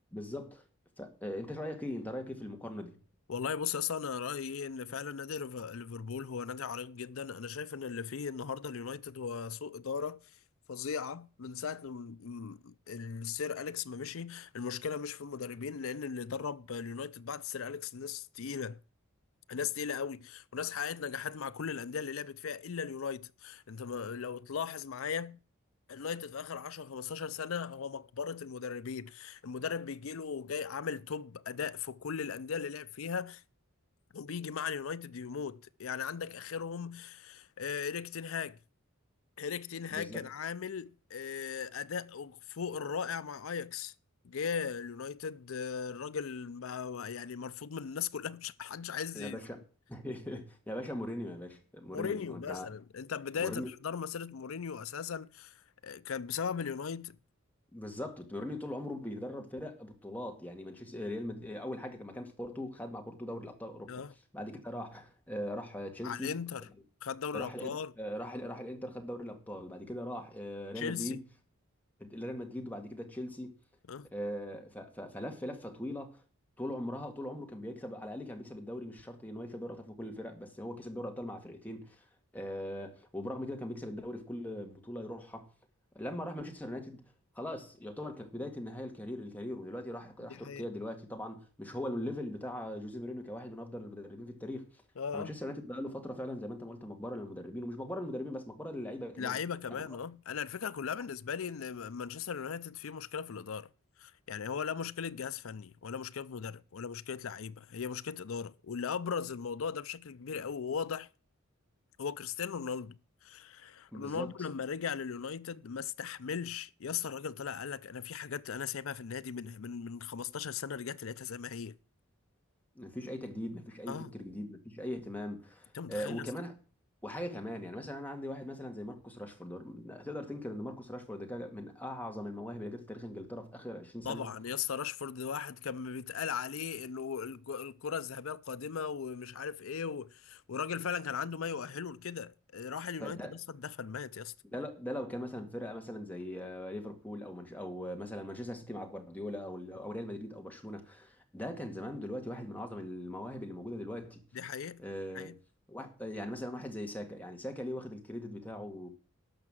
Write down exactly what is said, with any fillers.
بالظبط. فانت رايك ايه؟ انت رايك ايه في المقارنه دي؟ والله بص يا اسطى، انا رايي ان فعلا نادي ليف- ليفربول هو نادي عريق جدا. انا شايف ان اللي فيه النهارده اليونايتد هو سوء اداره فظيعه من ساعه ما م- السير اليكس ما مشي. المشكله مش في المدربين، لان اللي درب اليونايتد بعد السير اليكس ناس تقيله، ناس تقيله قوي، وناس حققت نجاحات مع كل الانديه اللي لعبت فيها الا اليونايتد. انت ما لو تلاحظ معايا، اليونايتد في اخر عشر خمستاشر سنه هو مقبره المدربين. المدرب بيجي له جاي عامل توب اداء في كل الانديه اللي لعب فيها، وبيجي مع اليونايتد يموت. يعني عندك اخرهم آه، إيريك تين هاج. إيريك تين هاج كان بالظبط. عامل آه، اداء فوق الرائع مع اياكس. جه اليونايتد، آه، الراجل بقى يعني مرفوض من الناس كلها، مش حدش عايز. يا باشا يا باشا مورينيو، يا باشا مورينيو مورينيو انت. مثلا، انت بداية مورينيو انحدار مسيرة مورينيو اساسا آه، كان بسبب اليونايتد. بالظبط. مورينيو طول عمره بيدرب فرق بطولات، يعني مانشستر ريال مد... اول حاجه لما كان في بورتو خد مع بورتو دوري الابطال اوروبا. اه، بعد كده راح آه، راح على تشيلسي. الانتر خد دوري راح الإن- الابطال. آه، راح راح الانتر خد دوري الابطال. بعد كده راح آه، ريال تشيلسي. مدريد. ريال مدريد وبعد كده تشيلسي. اه، آه، ف- ف- فلف لفه طويله. طول عمرها طول عمره كان بيكسب، على الاقل كان بيكسب الدوري، مش شرط ان هو يكسب دوري ابطال في كل الفرق، بس هو كسب دوري ابطال مع فرقتين. آه، وبرغم كده كان بيكسب الدوري في كل بطوله يروحها. لما راح مانشستر يونايتد خلاص يعتبر كانت بدايه النهايه الكارير الكارير ودلوقتي راح راح دي تركيا. حقيقة. دلوقتي طبعا مش هو الليفل بتاع جوزيه مورينيو كواحد من افضل المدربين في التاريخ. اه، فمانشستر يونايتد بقى له فتره فعلا زي ما انت ما قلت مقبره للمدربين، ومش مقبره للمدربين بس، مقبره للعيبه كمان. لعيبة يعني كمان. اه، انا الفكرة كلها بالنسبة لي ان مانشستر يونايتد فيه مشكلة في الإدارة. يعني هو لا مشكلة جهاز فني، ولا مشكلة مدرب، ولا مشكلة لعيبة، هي مشكلة إدارة. واللي أبرز الموضوع ده بشكل كبير قوي وواضح هو كريستيانو رونالدو. رونالدو بالظبط. لما رجع لليونايتد ما استحملش يا اسطى. الراجل طلع قال لك انا في حاجات انا سايبها في النادي من من من خمستاشر سنه، رجعت لقيتها زي ما هي. مفيش اي تجديد، مفيش اي اه، فكر جديد، مفيش اي اهتمام. انت آه متخيل يا اسطى؟ وكمان وحاجه كمان، يعني مثلا انا عندي واحد مثلا زي ماركوس راشفورد. تقدر تنكر ان ماركوس راشفورد كان من اعظم المواهب اللي جت في تاريخ انجلترا في اخر عشرين سنه؟ طبعا يا اسطى، راشفورد واحد كان بيتقال عليه انه الك- الكره الذهبيه القادمه ومش عارف ايه و... وراجل فعلا كان عنده ما يؤهله لكده. راح اليونايتد فده اصلا دفن مات يا اسطى. ده ل- ده لو كان مثلا فرقه مثلا زي آه، ليفربول او منش او مثلا مانشستر سيتي مع جوارديولا او او ريال مدريد او برشلونه، ده كان زمان دلوقتي واحد من اعظم المواهب اللي موجوده دلوقتي. دي حقيقه. آه، حقيقة. واحد يعني مثلا واحد زي ساكا، يعني ساكا ليه واخد الكريدت بتاعه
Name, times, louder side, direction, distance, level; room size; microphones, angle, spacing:
voice 1, 0.1-0.6 1.0-3.0 39.9-40.2 49.1-49.6 49.9-52.7 53.3-53.7 57.7-63.9 64.3-66.3 67.3-67.7 68.0-71.2 72.0-73.5 74.1-76.2 76.6-82.0 82.3-85.5 86.0-94.8 95.1-99.4 99.7-99.8 113.9-114.3 122.8-126.5 127.0-134.3 143.0-143.3 144.5-154.2 154.8-155.3 155.7-158.9, left 1 dB, 10° left, 1.9 m, -40 dB
voice 2, 3.3-10.2 10.7-18.8 19.5-25.4 25.9-33.4 34.1-38.6 39.4-43.9 44.2-49.4 51.9-57.2 63.9-64.1 66.0-66.7 67.0-67.9 70.8-71.2 73.9-74.1 90.3-90.6 95.0-95.4 99.2-103.7 104.0-111.1 112.0-121.8 123.9-124.1 125.7-126.2 134.0-144.3 154.3-154.8 155.1-155.4, left 6 dB, 70° left, 0.5 m, -38 dB
12.0 x 5.8 x 7.6 m
head